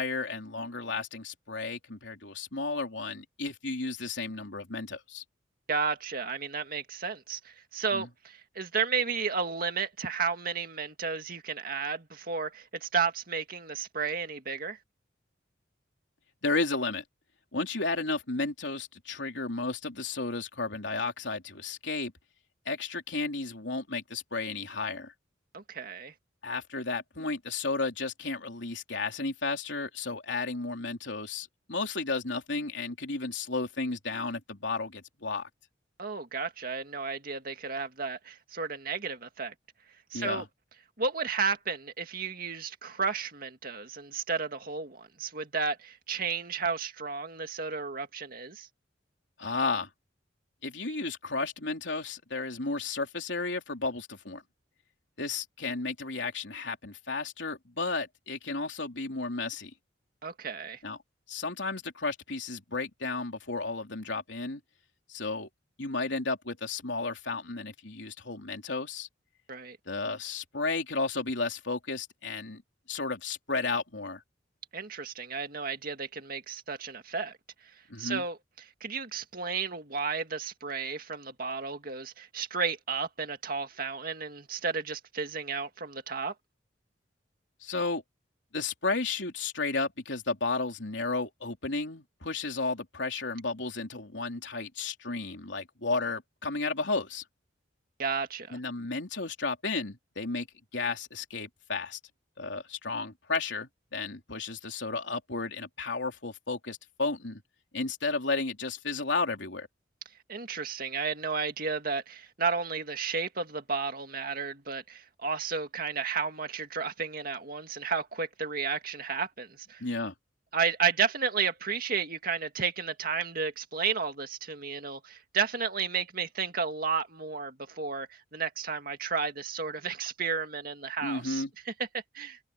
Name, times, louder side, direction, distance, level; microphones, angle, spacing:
voice 1, 0.0-5.2 7.9-8.1 16.4-17.0 17.5-22.1 22.7-25.1 26.4-35.5 40.1-40.4 49.4-49.9 50.6-54.4 55.2-59.7 60.8-61.0 61.3-64.6 65.1-65.5 65.8-69.1 69.9-72.6 72.9-74.2 77.9-78.2 87.6-88.0 88.5-97.2 98.5-100.5 100.7-102.0 102.4-107.4 107.7-109.7 119.8-120.1 131.0-131.5, left 3 dB, 80° left, 3.5 m, -33 dB
voice 2, 5.7-14.8 25.5-26.1 36.0-39.5 40.1-40.4 41.0-48.7 60.2-60.8 69.5-69.8 74.7-77.4 78.0-78.4 78.8-86.3 98.0-98.6 110.3-119.8 120.5-132.4, right 5 dB, 50° right, 2.1 m, -32 dB
head